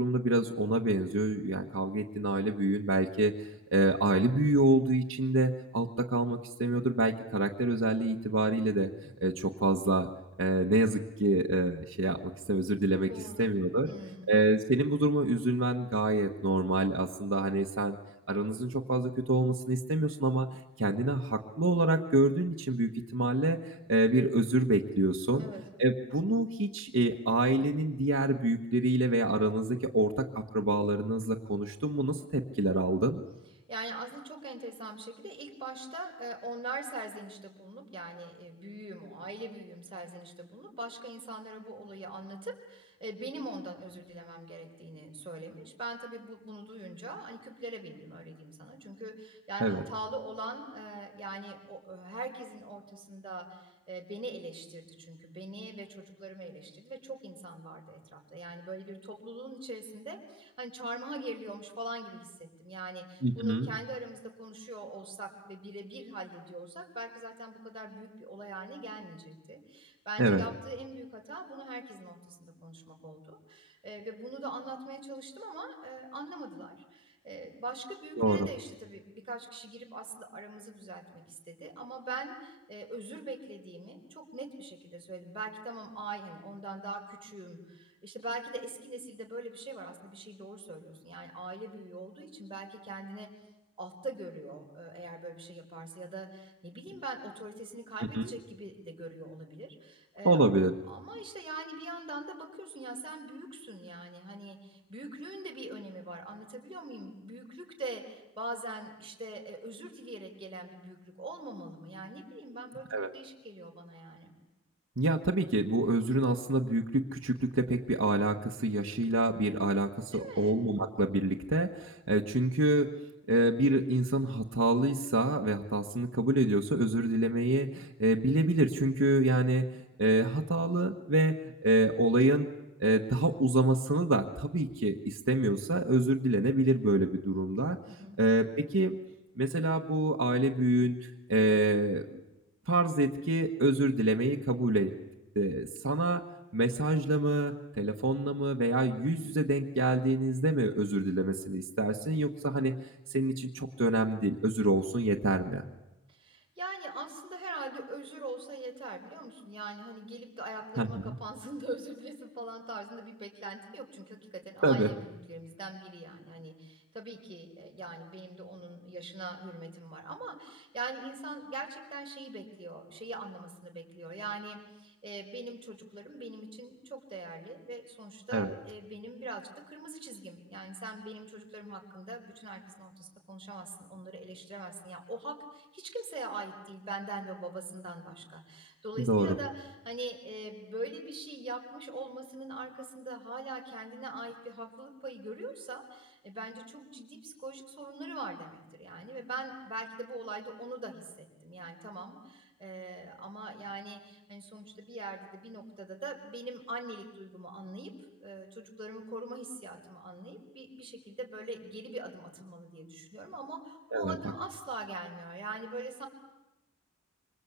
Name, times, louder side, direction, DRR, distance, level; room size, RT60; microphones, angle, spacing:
voice 1, 0.0-10.1 10.4-13.1 13.4-13.9 14.3-18.0 18.3-25.5 25.8-33.2 49.6-49.8 63.2-63.7 70.2-70.4 78.2-78.5 98.1-98.3 100.2-100.7 112.9-113.1 115.0-122.9 123.3-129.7 130.0-131.3 131.6-132.5 132.8-137.8 138.2-139.0 139.3-141.0 141.3-142.0 142.7-144.9 145.3-146.2 146.5-152.7 153.1-155.6 160.8-161.2 164.6-164.9 178.3-178.5 189.0-189.4 213.9-214.2, right 2 dB, 75° right, 1 dB, 1.4 m, -27 dB
voice 2, 13.1-13.5 13.8-14.3 25.3-25.6 33.7-93.3 93.8-100.4 100.9-112.9 113.1-114.3 120.1-120.6 137.9-138.2 156.1-207.9 208.2-216.1, right 2 dB, 25° right, 1 dB, 4.6 m, -42 dB
26.5 x 26.0 x 8.4 m, 0.97 s
head